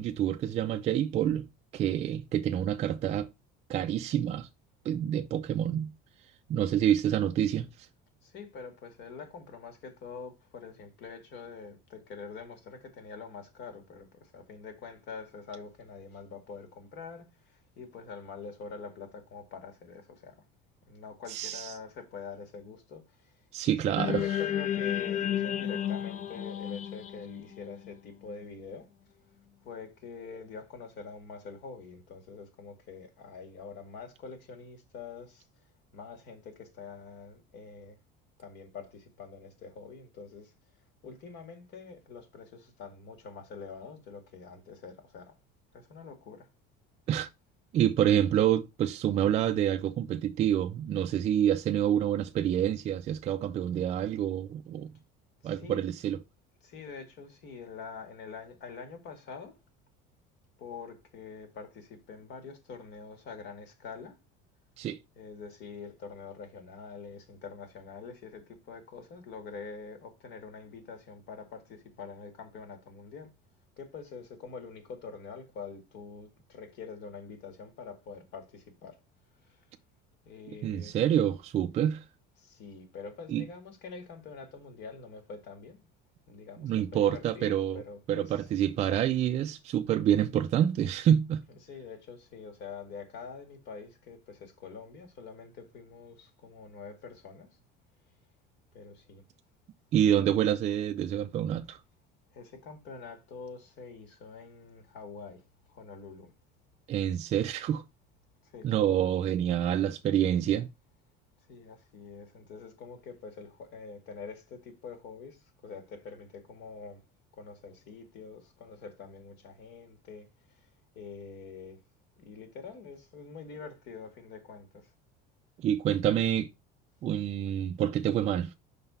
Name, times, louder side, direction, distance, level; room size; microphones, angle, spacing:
voice 1, 0.0-1.4 1.7-3.3 3.7-4.5 4.8-5.9 6.5-7.9 21.3-21.7 23.5-24.2 47.1-47.3 47.7-54.9 55.4-56.2 64.8-65.0 80.6-82.0 83.3-83.4 86.6-87.8 88.1-91.4 99.9-101.8 106.9-107.8 108.6-110.7 125.6-126.5 127.0-128.5, right 10 dB, 35° right, 0.4 m, -27 dB
voice 2, 8.2-20.4 20.9-28.9 29.6-35.5 35.9-38.0 38.4-40.5 41.0-45.3 45.7-46.5 55.4-55.8 56.6-59.6 60.6-64.2 65.1-73.3 73.8-79.0 79.4-79.6 80.3-81.0 82.4-85.9 86.3-88.5 91.5-97.5 98.7-99.2 102.3-105.4 105.7-106.3 108.4-108.7 111.5-117.0 117.3-120.7 121.0-121.8 122.2-124.9, left 5 dB, 55° left, 1.9 m, -45 dB
sound 1, 24.0-28.3, left 10 dB, 35° left, 0.7 m, -32 dB
5.5 x 3.8 x 5.4 m
cardioid pair, 155°, 21 cm